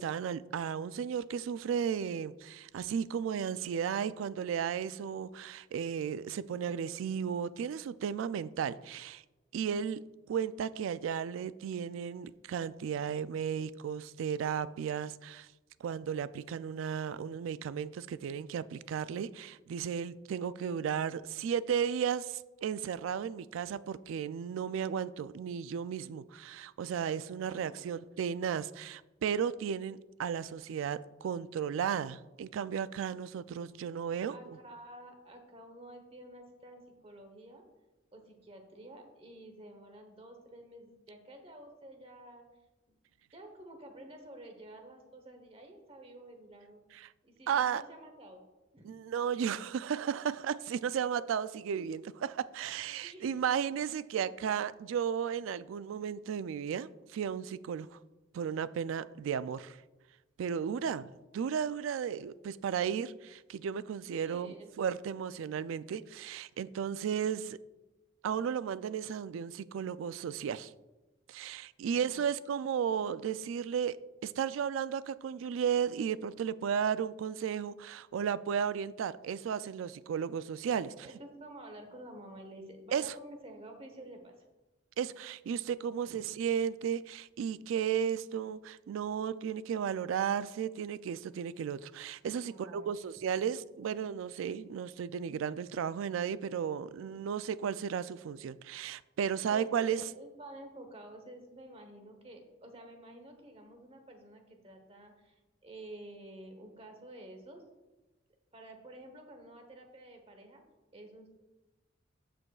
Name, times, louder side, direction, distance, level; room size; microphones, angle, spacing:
voice 1, 0.0-9.2 9.5-10.0 10.3-15.5 15.8-34.6 46.9-47.1 47.5-47.8 48.8-58.0 58.3-59.8 60.4-67.6 68.2-70.7 71.3-81.1 82.9-83.1 85.0-100.0, right 7 dB, 85° right, 0.3 m, -34 dB
voice 2, 27.5-27.9 34.3-37.6 38.1-42.5 42.9-43.0 43.3-46.8 47.2-48.4 48.7-48.9 53.0-53.3 64.2-64.7 72.0-72.2 81.0-84.3 86.1-86.2 92.4-92.9 96.8-97.1 99.5-107.6 108.5-110.6 110.9-111.3, right 1 dB, 30° right, 1.0 m, -50 dB
14.5 x 5.1 x 2.4 m
head